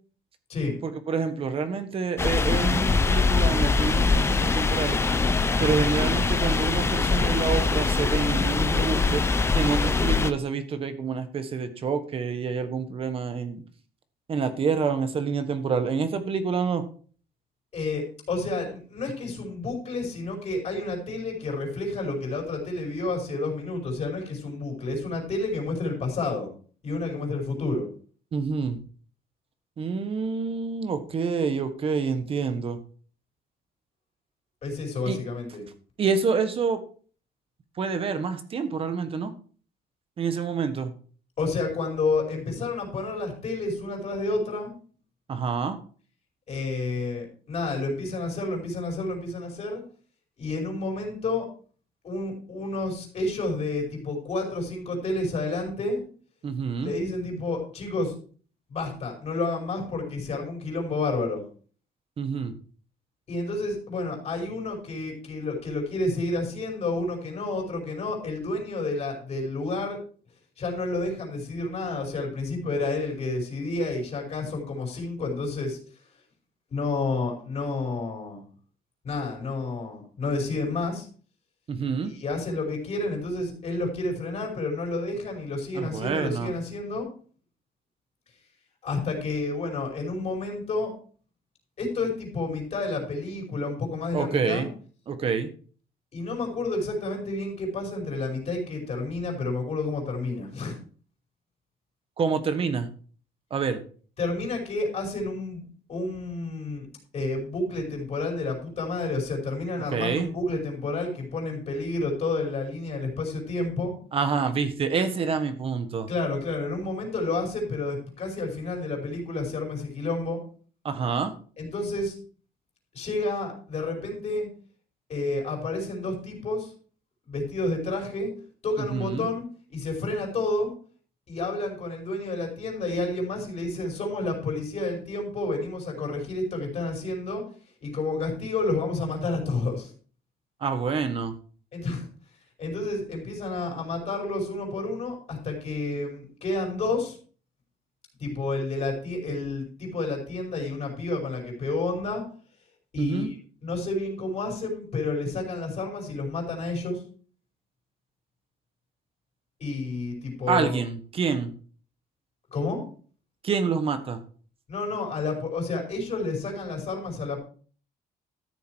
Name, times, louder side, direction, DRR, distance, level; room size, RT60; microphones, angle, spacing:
voice 1, 0.8-5.0 5.6-9.2 9.5-13.6 14.3-16.8 28.3-28.8 29.8-32.8 35.1-35.2 36.0-36.8 37.8-39.3 40.2-40.9 45.3-45.8 56.4-56.9 62.2-62.5 81.7-82.1 85.7-86.5 94.1-94.7 95.1-95.5 102.2-102.9 103.5-103.8 109.9-110.3 114.1-116.1 120.8-121.3 128.9-129.3 140.6-141.3 153.0-153.3 160.5-161.5 163.4-164.2, right 5 dB, 35° right, 10 dB, 1.5 m, -27 dB
sound 1, 2.2-10.3, left 4 dB, 15° left, 0.6 m, -23 dB
voice 2, 17.7-26.5 26.8-27.9 34.6-35.7 41.4-44.7 46.5-49.8 50.4-51.5 52.0-56.0 56.8-58.1 58.7-61.4 63.3-70.0 70.6-75.8 76.7-78.4 79.0-81.1 82.1-87.1 88.8-90.9 91.8-94.7 96.1-100.8 104.2-106.9 107.1-113.9 116.1-120.4 121.6-122.1 122.9-124.5 125.1-126.7 127.3-128.3 128.6-130.7 131.3-137.4 137.8-139.9 141.7-142.1 142.6-147.2 148.2-152.2 152.9-157.0 159.6-160.8 162.5-162.8 164.7-167.4, left 3 dB, 40° left, 1 dB, 5.0 m, -30 dB
13.5 x 7.1 x 4.7 m, 0.41 s
cardioid pair, 165°, 17 cm